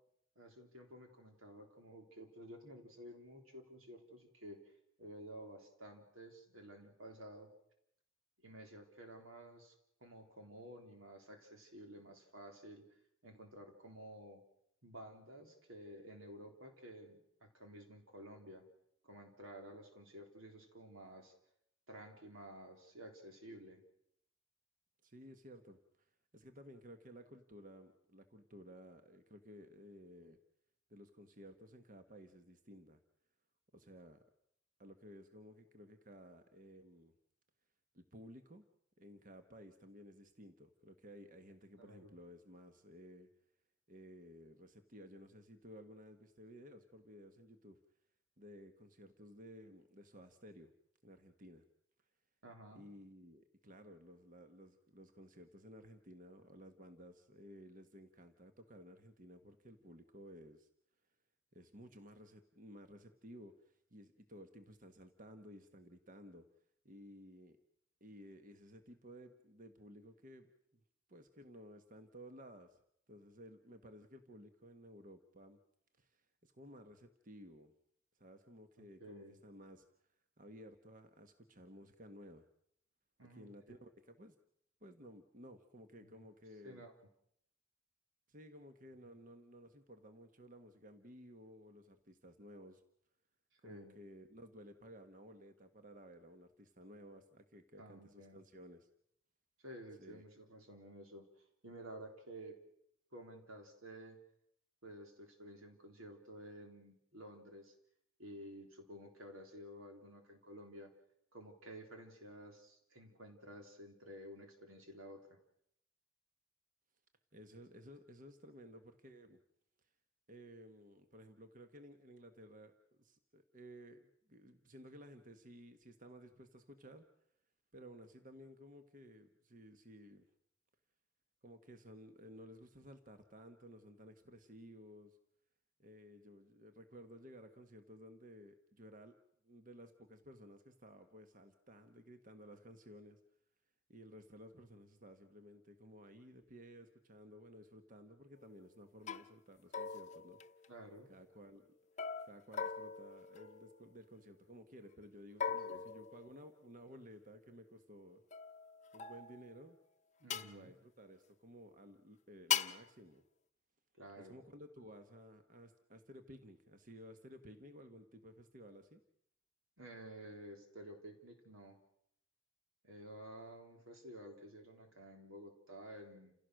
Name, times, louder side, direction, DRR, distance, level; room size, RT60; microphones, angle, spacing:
voice 1, 0.4-4.6 5.0-7.5 8.4-9.8 10.0-12.9 13.2-14.4 14.8-18.7 19.0-21.3 21.9-23.8 41.8-42.1 52.4-52.9 78.8-79.4 83.2-83.5 86.0-86.2 86.6-86.9 89.0-89.2 93.6-94.0 97.8-98.4 99.6-101.3 101.6-102.6 103.1-104.2 104.8-107.7 108.2-110.9 111.3-115.4 150.7-151.1 155.5-155.8 160.2-160.7 164.0-164.4 169.8-171.8 172.8-176.3, right 1 dB, 80° right, 3 dB, 3.7 m, -53 dB
voice 2, 25.0-26.1 26.3-30.4 30.9-33.0 33.7-34.2 34.8-37.1 37.9-38.6 39.0-43.3 43.9-47.8 48.4-50.7 51.0-51.6 52.7-60.7 61.5-66.5 66.8-67.6 68.0-70.8 71.1-72.8 73.1-75.6 76.0-77.7 78.2-79.8 80.4-82.5 83.2-84.3 84.8-86.8 88.3-92.8 93.6-98.9 100.0-100.2 117.3-119.4 120.3-127.1 127.7-130.2 131.4-135.2 135.8-139.1 139.4-143.2 143.9-150.4 151.1-151.7 152.3-158.2 158.9-159.8 160.3-163.2 164.2-169.0, equal, 40° right, 7 dB, 1.3 m, -56 dB
sound 1, 148.4-148.6 149.1-149.3 149.7-151.1 152.0-154.2 155.4-156.8 158.3-159.6 160.3-160.6 162.5-162.9, left 7 dB, 35° left, 0.7 m, -41 dB
29.0 x 16.5 x 6.5 m, 0.75 s
head